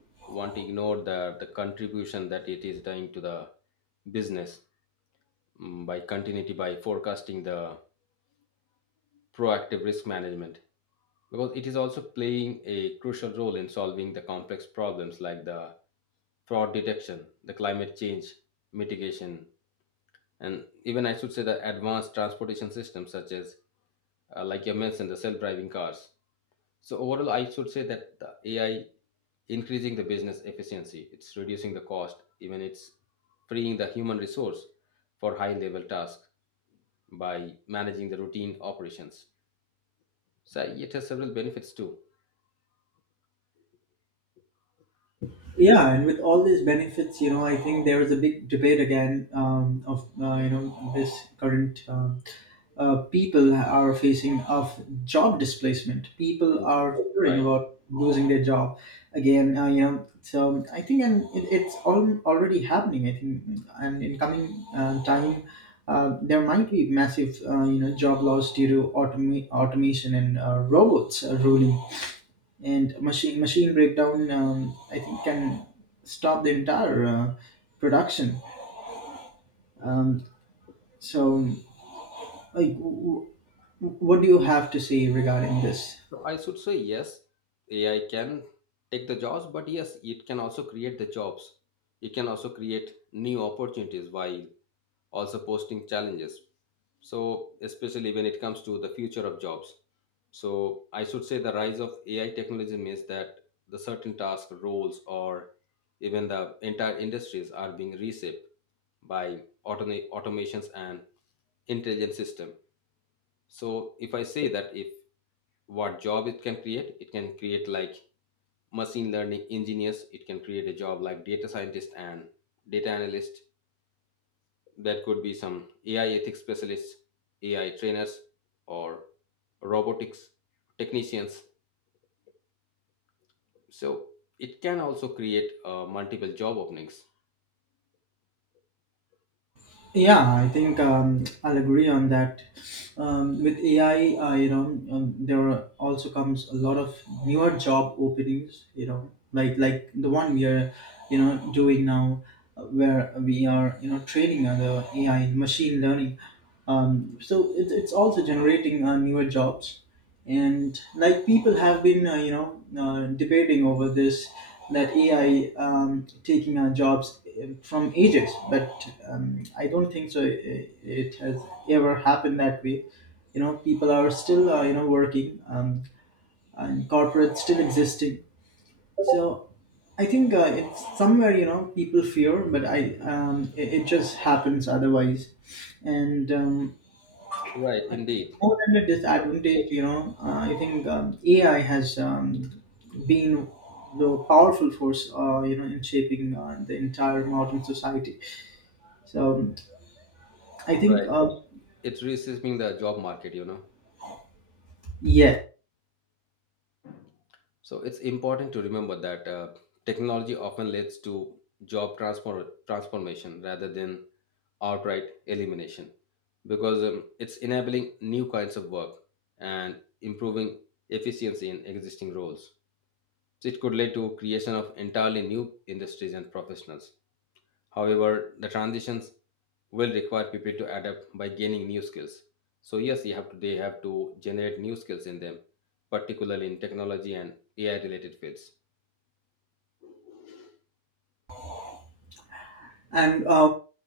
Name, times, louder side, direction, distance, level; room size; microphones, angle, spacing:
voice 1, 0.3-3.5 4.1-4.6 5.6-7.8 9.3-10.6 11.3-15.7 16.5-18.3 18.7-19.5 20.4-23.5 24.3-26.1 26.9-28.9 29.5-32.1 32.4-32.9 33.5-34.7 35.2-36.2 37.1-39.2 40.5-42.0 45.2-45.3 56.5-56.7 57.2-57.5 86.1-87.2 87.7-88.5 88.9-91.5 92.0-94.5 95.1-96.4 97.0-99.7 100.3-103.3 103.7-105.5 106.0-108.5 109.0-111.0 111.7-112.6 113.5-115.0 115.7-118.0 118.7-122.3 122.7-123.4 124.8-126.9 127.4-128.2 128.7-129.1 129.6-130.3 130.8-131.4 133.7-134.1 134.4-137.0 187.6-188.4 189.2-189.3 200.8-201.1 201.8-203.6 206.8-207.1 207.6-209.6 209.9-211.3 211.6-214.0 214.6-215.9 216.5-219.0 219.4-219.8 220.0-220.6 220.9-222.5 223.4-226.9 227.7-229.1 229.7-232.2 232.6-235.4 235.9-238.5 239.8-240.5, left 8 dB, 70° left, 1.6 m, -32 dB
voice 2, 45.6-52.4 52.8-57.6 57.9-72.2 72.6-75.7 76.1-77.5 77.8-79.3 79.8-80.2 81.0-83.2 83.8-86.0 139.8-149.1 149.3-152.2 152.6-156.3 156.7-159.7 160.3-172.8 173.3-175.8 176.6-178.2 179.0-179.4 180.0-186.7 187.2-187.6 188.4-192.6 192.9-198.6 199.1-199.5 200.5-201.3 204.0-204.2 205.0-205.3 241.3-241.8 242.3-243.5, right 1 dB, 90° right, 0.6 m, -23 dB
10.5 x 5.9 x 5.1 m
omnidirectional pair, 4.0 m